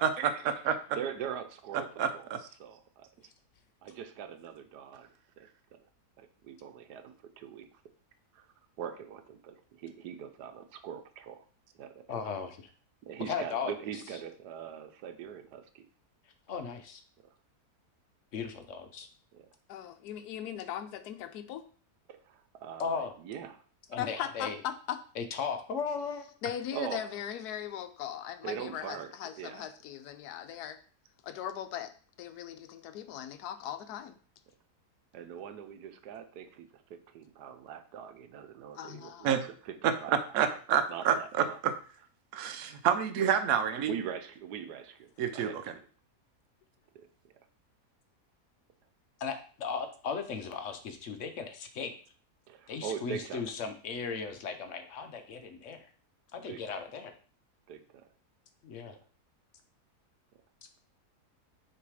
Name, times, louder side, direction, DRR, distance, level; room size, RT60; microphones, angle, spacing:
voice 1, 0.0-0.8 2.0-2.4 39.2-39.4 39.8-39.9 40.3-41.7 42.3-43.9 45.2-45.6, right 8 dB, 65° right, 8 dB, 1.0 m, -28 dB
voice 2, 0.9-2.3 2.6-3.1 3.8-5.1 5.4-5.8 6.2-7.7 8.3-8.5 8.8-11.5 11.7-12.1 13.0-15.9 19.3-19.5 22.1-23.6 26.7-27.1 28.4-29.7 35.1-40.6 40.9-41.6 43.9-45.6 46.9-47.1 52.5-53.4 56.5-56.8 57.7-58.1 58.9-59.0, right 8 dB, 85° right, 9 dB, 1.3 m, -42 dB
voice 3, 12.1-12.6 13.3-13.7 16.5-17.0 18.3-19.1 22.8-23.1 23.9-24.6 25.2-26.2 49.2-51.9 52.7-55.8 56.3-57.1 58.6-59.0, left 5 dB, 55° left, 7 dB, 1.0 m, -36 dB
voice 4, 19.7-21.7 24.0-25.0 26.4-30.8 31.2-31.9 32.2-34.2 38.7-39.3, left 10 dB, 80° left, 9 dB, 1.1 m, -39 dB
6.9 x 3.3 x 4.7 m, 0.41 s
omnidirectional pair, 1.7 m